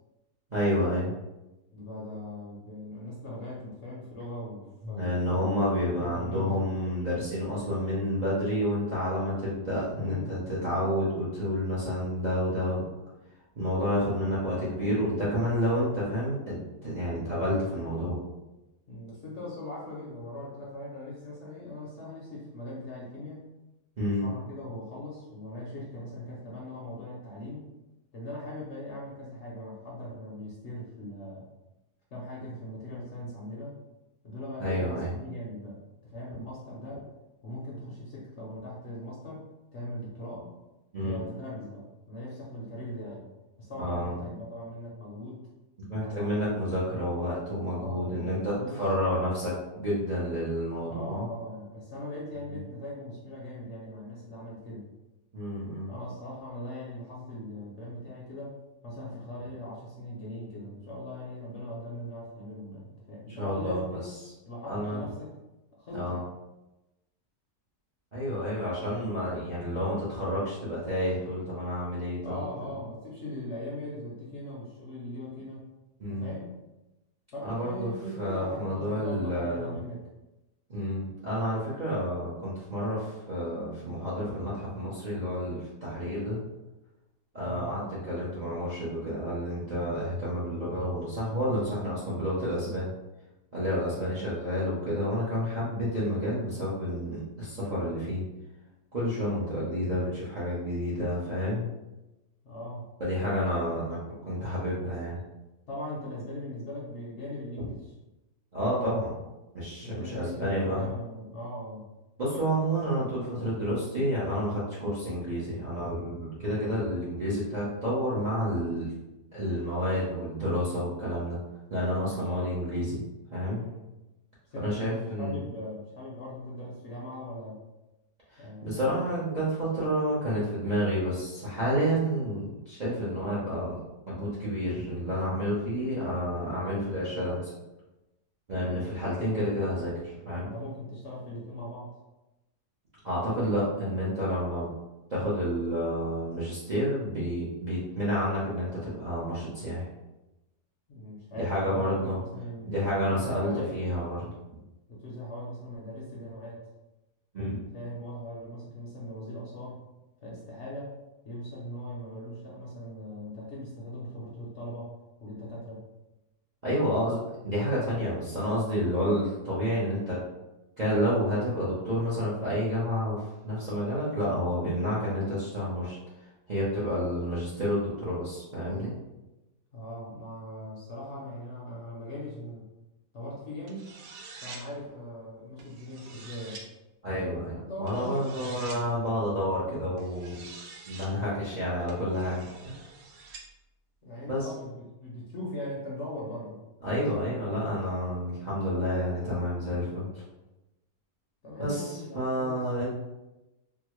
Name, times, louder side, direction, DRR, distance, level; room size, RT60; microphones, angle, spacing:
voice 1, 0.5-1.1 4.8-12.8 13.6-18.2 24.0-24.3 34.6-35.1 40.9-41.2 43.8-44.2 45.8-51.2 52.4-52.6 55.3-55.9 63.4-64.0 64.7-65.0 65.9-66.2 68.1-72.4 76.0-76.3 77.4-77.9 78.2-79.8 80.7-86.4 87.3-92.9 93.5-98.2 98.9-101.7 103.0-104.0 104.2-105.2 107.6-107.7 108.5-109.1 109.5-110.9 112.2-118.9 119.3-121.4 121.7-123.0 123.3-123.6 124.6-125.5 128.3-137.5 138.5-140.5 143.0-144.7 145.1-149.9 151.4-152.2 152.6-154.3 157.3-157.6 166.6-167.2 167.4-170.2 170.8-176.0 176.5-178.9 187.0-190.4 190.9-192.8 194.3-194.5 196.8-200.1 201.6-202.9, equal, 40° right, -8 dB, 0.6 m, -30 dB
voice 2, 1.7-5.7 6.0-6.6 10.0-10.8 18.9-23.5 24.1-27.7 28.1-31.5 32.1-33.8 34.2-37.1 37.4-39.4 39.7-40.5 41.0-43.3 43.6-45.4 46.0-46.3 47.7-48.8 50.8-54.9 55.9-58.6 58.8-64.1 64.5-65.4 65.8-66.2 72.2-75.7 76.1-76.6 77.3-80.0 87.4-87.7 102.4-102.9 104.8-105.0 105.7-107.8 109.8-111.9 123.6-123.9 124.4-127.6 128.4-129.0 140.3-141.9 150.9-153.7 154.9-156.7 157.7-159.8 160.2-160.9 161.2-164.9 165.2-165.8 179.7-182.6 183.1-183.9 184.4-186.6 187.5-188.3 194.0-196.6 197.0-197.6 201.4-202.6, left 1 dB, 60° left, -4 dB, 0.8 m, -40 dB
sound 1, 183.7-184.6 185.6-186.6 187.9-188.8 190.0-191.1 191.9-193.4, right 4 dB, 70° right, 0.9 m, -46 dB
3.7 x 2.1 x 3.0 m, 0.99 s
omnidirectional pair, 1.7 m